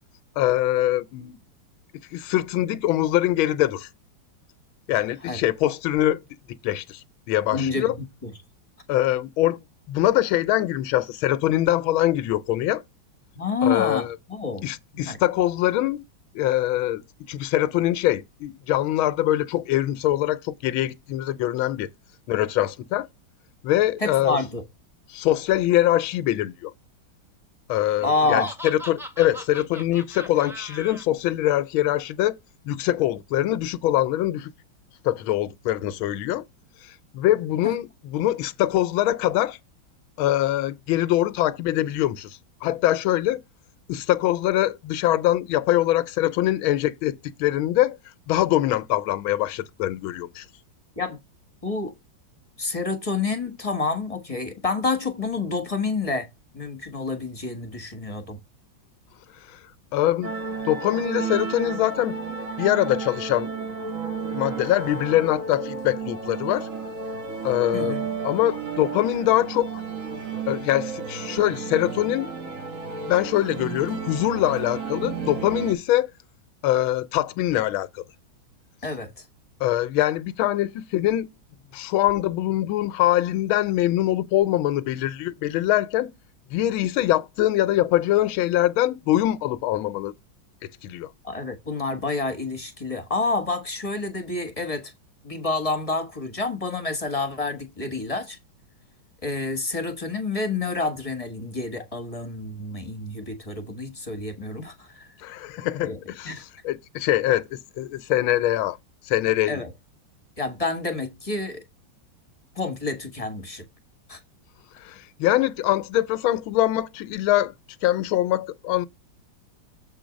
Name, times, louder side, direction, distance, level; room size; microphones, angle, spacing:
voice 1, 0.4-1.4 2.1-3.9 4.9-6.2 6.6-7.9 8.9-9.6 9.9-12.8 13.6-14.2 14.6-16.0 16.3-21.9 22.3-23.1 23.6-24.4 25.1-26.7 27.7-32.4 32.6-34.5 35.0-36.4 36.8-39.6 40.2-43.4 43.9-48.0 48.3-50.5 59.5-59.6 59.9-60.3 60.6-62.2 62.6-63.5 64.3-66.7 67.4-68.0 68.2-69.7 70.5-72.3 73.1-76.1 76.6-78.0 79.6-81.3 81.7-86.1 86.5-90.1 90.6-91.1 105.2-108.8 109.0-109.6 114.7-117.5 117.8-118.9, left 14 dB, 85° left, 1.6 m, -23 dB
voice 2, 7.5-7.9 8.2-8.3 13.3-14.6 15.0-15.2 24.0-24.6 28.0-28.5 37.6-37.7 51.0-51.2 51.6-51.9 52.6-56.3 56.5-58.4 67.7-68.1 78.8-79.2 91.2-94.9 95.2-98.4 99.2-105.1 105.8-106.0 106.2-106.4 109.5-109.7 110.4-111.6 112.5-113.6 114.1-114.2, left 3 dB, 20° left, 1.2 m, -28 dB
Laughter, 28.0-31.0, equal, ahead, 1.1 m, -39 dB
Symphonic band tuning before the concert, 60.2-75.7, right 5 dB, 45° right, 1.4 m, -32 dB
7.6 x 4.6 x 5.1 m
omnidirectional pair, 2.2 m